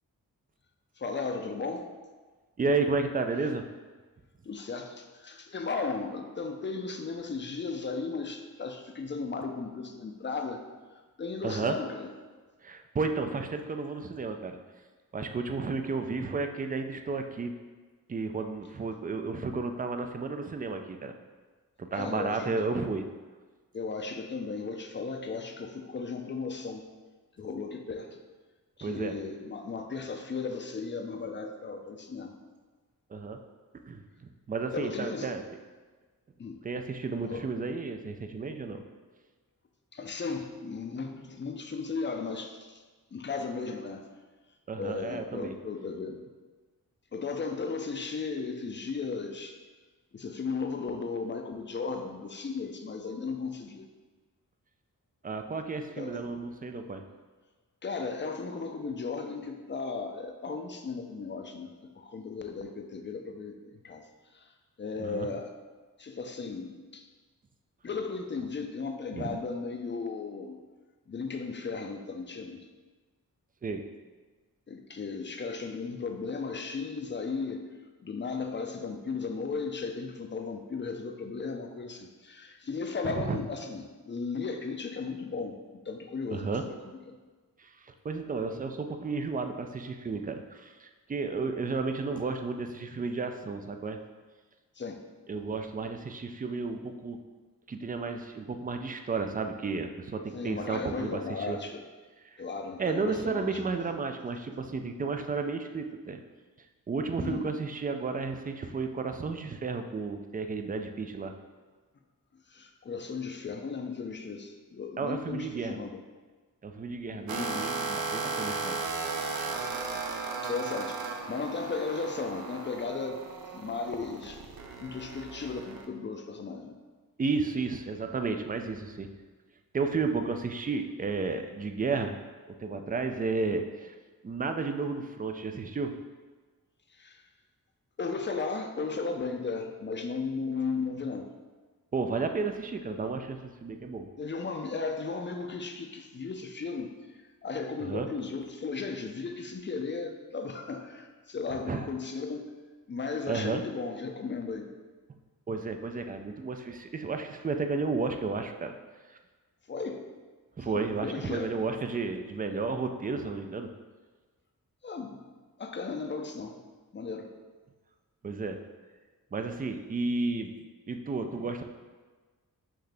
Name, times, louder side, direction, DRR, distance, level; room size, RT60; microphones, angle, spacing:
voice 1, 1.0-1.9 4.4-10.7 11.2-12.1 21.9-22.5 23.7-26.9 27.4-28.2 28.8-32.3 34.7-35.3 36.4-36.6 37.2-37.5 39.9-42.8 43.1-44.0 44.8-46.2 47.1-49.6 50.1-53.9 56.0-56.2 57.8-64.0 64.3-64.5 64.8-65.5 66.0-67.1 67.8-70.6 71.1-72.6 74.7-77.7 78.0-86.8 87.1-87.2 94.8-95.0 100.3-101.8 102.4-103.5 107.2-107.5 112.5-116.0 117.1-117.6 120.4-123.2 123.5-124.4 124.8-126.8 136.9-137.2 138.0-141.3 144.2-146.9 147.4-152.5 152.9-154.7 159.7-160.0 160.6-161.5 164.8-165.2 165.6-166.6 166.9-167.3, left 4 dB, 30° left, 5 dB, 0.5 m, -35 dB
voice 2, 2.6-3.6 11.4-11.8 12.6-14.6 15.1-17.5 18.1-21.1 21.8-23.1 28.8-29.2 33.1-33.4 33.9-35.4 36.6-38.8 44.7-45.5 55.2-57.0 65.0-65.3 69.1-69.4 73.6-73.9 83.0-83.4 86.3-86.7 87.6-94.0 95.3-97.2 97.7-101.6 102.8-106.2 106.9-111.3 115.0-115.8 116.6-118.8 127.2-129.1 129.7-132.2 132.5-133.9 134.2-136.0 141.9-144.1 147.8-148.1 151.5-151.9 153.3-153.6 155.5-158.8 159.1-159.2 160.6-163.7 168.2-168.6 169.3-170.5 170.9-171.6, right 4 dB, 25° right, 6 dB, 0.4 m, -32 dB
sound 1, 117.3-125.9, right 4 dB, 80° right, 0.6 m, -36 dB
5.9 x 2.7 x 3.3 m, 1.3 s
cardioid pair, 70°, 36 cm